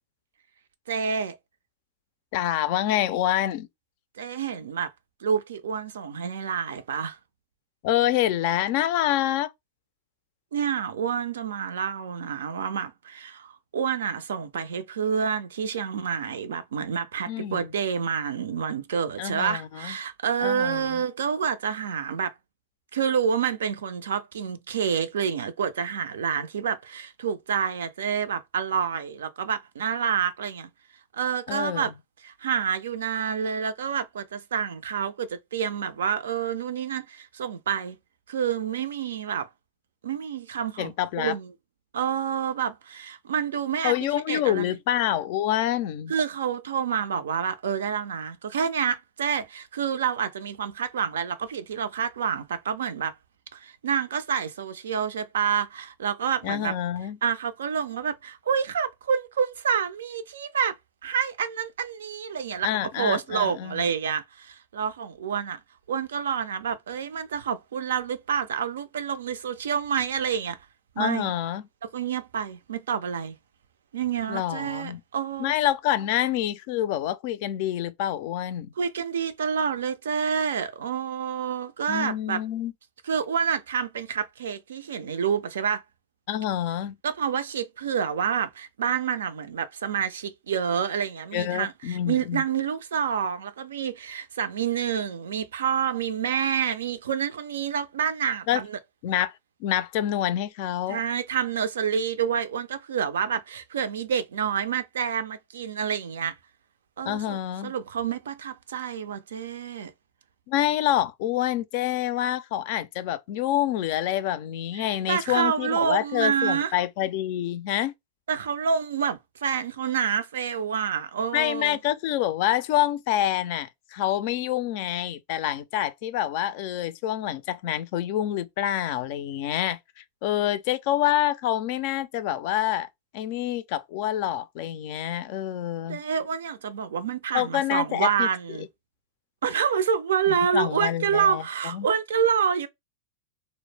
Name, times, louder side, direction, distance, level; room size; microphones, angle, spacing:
voice 1, 0.9-1.4 4.2-4.9 5.2-7.2 10.5-22.3 22.9-30.7 31.1-31.9 32.2-38.0 38.3-39.5 40.0-41.5 41.9-44.8 46.1-53.1 53.5-56.7 57.2-60.7 61.0-62.7 63.0-65.6 65.9-70.6 71.0-71.3 71.8-73.3 73.9-75.5 78.8-82.4 83.0-85.8 87.0-98.8 100.9-106.3 107.0-109.9 114.7-116.7 118.3-121.8 135.9-138.7 139.4-142.7, right 7 dB, 80° right, 0.3 m, -28 dB
voice 2, 2.3-3.7 7.8-9.5 17.3-17.7 19.2-19.9 20.4-21.0 31.5-31.9 40.8-41.3 43.8-46.1 56.4-57.2 62.6-63.8 71.0-71.6 74.3-75.0 75.4-78.7 81.9-82.7 86.3-87.0 91.3-92.4 98.5-98.6 99.0-99.3 99.6-101.0 107.0-107.7 110.5-117.9 121.3-129.8 130.2-132.9 133.1-136.0 137.3-138.3 140.3-141.9, left 12 dB, 60° left, 0.3 m, -27 dB
2.0 x 2.0 x 3.2 m
hypercardioid pair, 105°, 0 cm